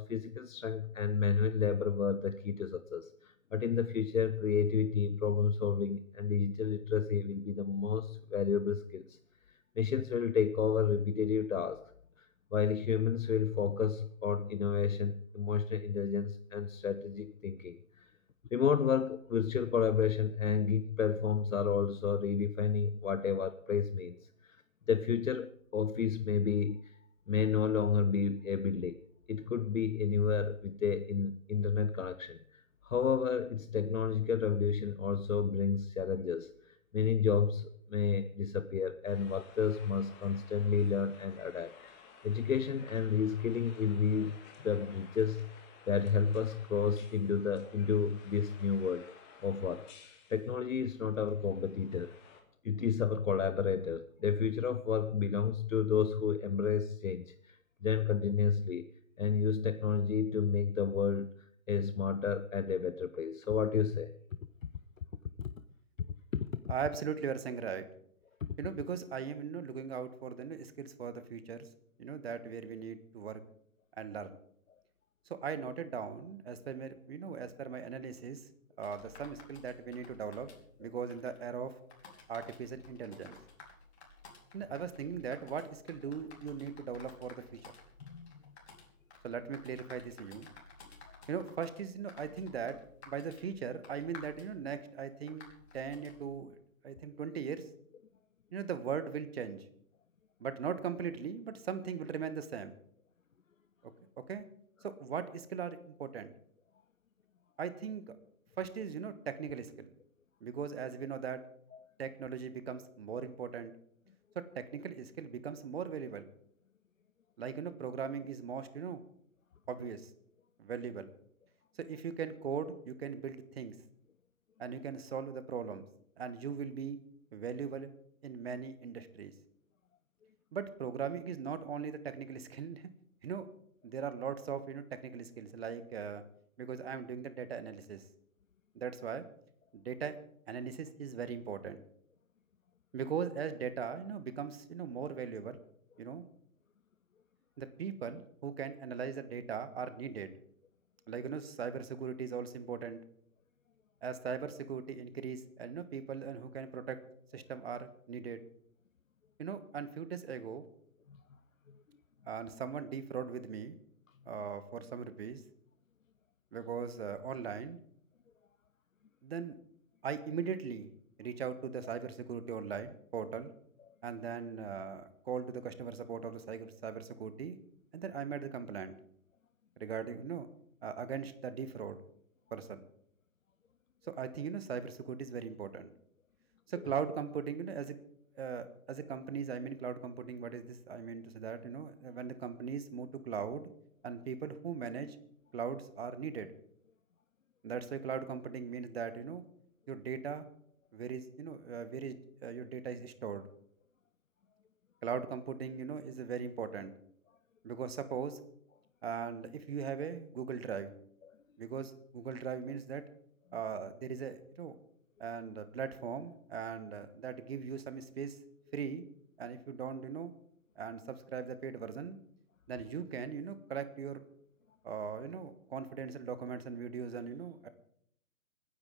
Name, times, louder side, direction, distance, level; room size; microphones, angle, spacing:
voice 1, 0.0-9.2 9.8-11.9 12.2-18.1 18.5-24.6 24.9-27.0 27.3-29.0 29.3-41.7 42.2-45.6 45.9-49.1 49.4-49.8 50.3-52.1 52.6-58.9 59.2-61.4 61.7-64.1 65.4-65.5 66.3-66.7 68.4-68.6 88.1-88.3, left 7 dB, 70° left, 0.7 m, -31 dB
sound 1, 39.1-52.4, left 7 dB, 20° left, 1.6 m, -56 dB
voice 2, 66.7-67.9 68.6-71.7 72.0-73.4 74.0-74.4 75.3-78.4 78.8-80.5 80.8-81.7 82.3-83.4 84.5-87.7 89.2-90.5 91.3-92.8 93.1-95.5 95.7-96.6 96.8-97.7 98.5-99.6 100.4-102.8 104.3-104.4 104.8-106.3 107.6-108.0 108.6-109.9 110.4-111.4 112.0-113.7 114.3-116.3 117.4-119.0 119.7-120.1 120.6-121.1 121.9-123.7 124.6-125.8 126.2-127.0 127.3-127.9 128.2-129.3 130.5-132.9 133.2-133.5 133.8-136.2 136.6-138.0 138.7-139.2 139.7-140.1 140.5-141.8 142.9-145.6 146.0-146.2 147.6-150.4 151.1-153.0 154.0-157.0 157.3-158.4 159.4-160.6 162.3-163.7 164.2-165.4 166.5-167.8 169.2-169.6 170.0-170.9 171.2-173.5 174.0-177.6 177.9-178.9 179.8-180.5 180.8-182.0 182.5-182.8 184.1-185.9 186.7-188.0 188.4-193.7 194.0-195.2 195.5-196.5 197.6-199.4 199.9-200.4 200.9-203.5 205.0-206.9 207.6-208.4 209.0-210.9 211.6-213.0 213.5-214.8 215.2-218.4 218.7-219.0 219.4-220.3 220.8-222.2 222.7-224.2 224.8-227.7, right 7 dB, 45° right, 1.4 m, -39 dB
sound 2, 78.8-96.3, left 4 dB, 50° left, 4.0 m, -56 dB
26.0 x 9.9 x 3.8 m
figure-of-eight pair, 130°, 41 cm